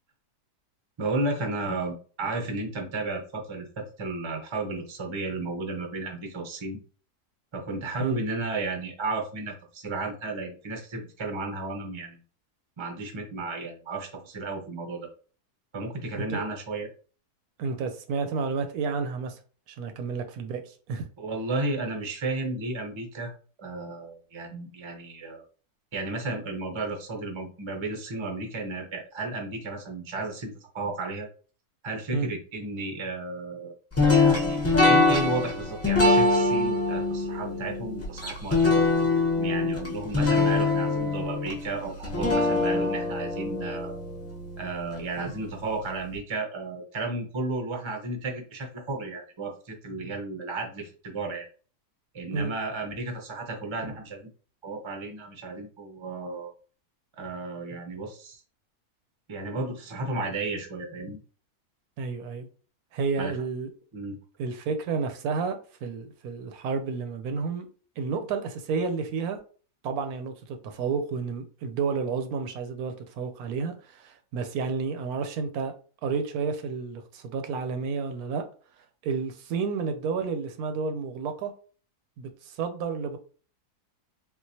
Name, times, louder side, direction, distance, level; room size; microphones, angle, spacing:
voice 1, 1.0-6.8 7.5-12.2 12.8-15.1 15.7-16.9 21.2-23.3 23.6-25.4 25.9-31.3 31.8-33.7 34.1-38.8 39.1-44.0 44.6-51.5 52.1-54.3 54.6-56.5 57.1-58.4 59.3-61.2 63.2-63.3 63.9-64.2, right 2 dB, 35° right, 0.4 m, -33 dB
voice 2, 17.6-19.4 19.7-21.1 32.1-32.3 52.3-52.5 62.0-62.5 62.9-63.7 64.4-67.7 68.0-69.4 69.8-75.7 76.0-78.4 79.0-81.5 82.2-83.2, right 5 dB, 75° right, 1.0 m, -31 dB
sound 1, 34.0-45.0, left 3 dB, 15° left, 0.5 m, -24 dB
3.8 x 2.4 x 2.7 m
omnidirectional pair, 1.6 m